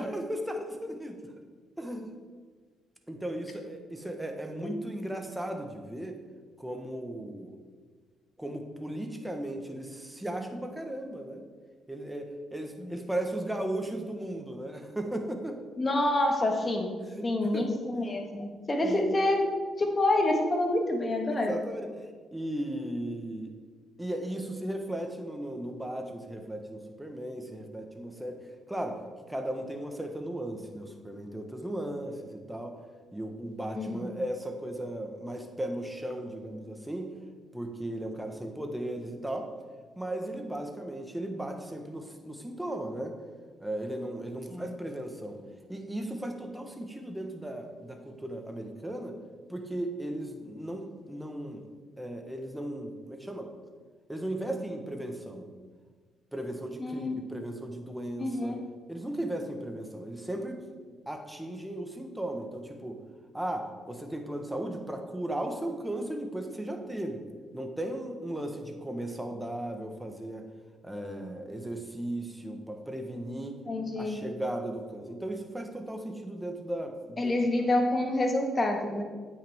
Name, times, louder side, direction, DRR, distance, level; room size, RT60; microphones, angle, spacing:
voice 1, 0.0-1.3 1.8-2.1 3.1-6.2 6.6-7.5 8.4-11.4 11.9-15.6 17.0-17.7 18.8-19.1 21.4-23.5 24.0-28.4 28.7-29.0 29.3-32.8 33.1-37.1 37.5-39.5 40.0-43.1 43.6-45.4 45.7-49.2 49.5-51.7 52.0-53.5 54.1-55.5 56.3-58.6 58.9-60.6 61.1-63.0 63.3-67.2 67.5-70.5 70.8-73.6 74.0-77.7, right 1 dB, 5° right, 4 dB, 1.2 m, -36 dB
voice 2, 15.8-16.9 17.2-19.5 19.8-21.5 33.8-34.1 44.5-44.6 56.8-57.3 58.2-58.6 73.7-74.2 77.2-79.0, left 1 dB, 25° left, 2 dB, 1.5 m, -27 dB
9.3 x 8.1 x 3.6 m, 1.5 s
cardioid pair, 90°, 0 cm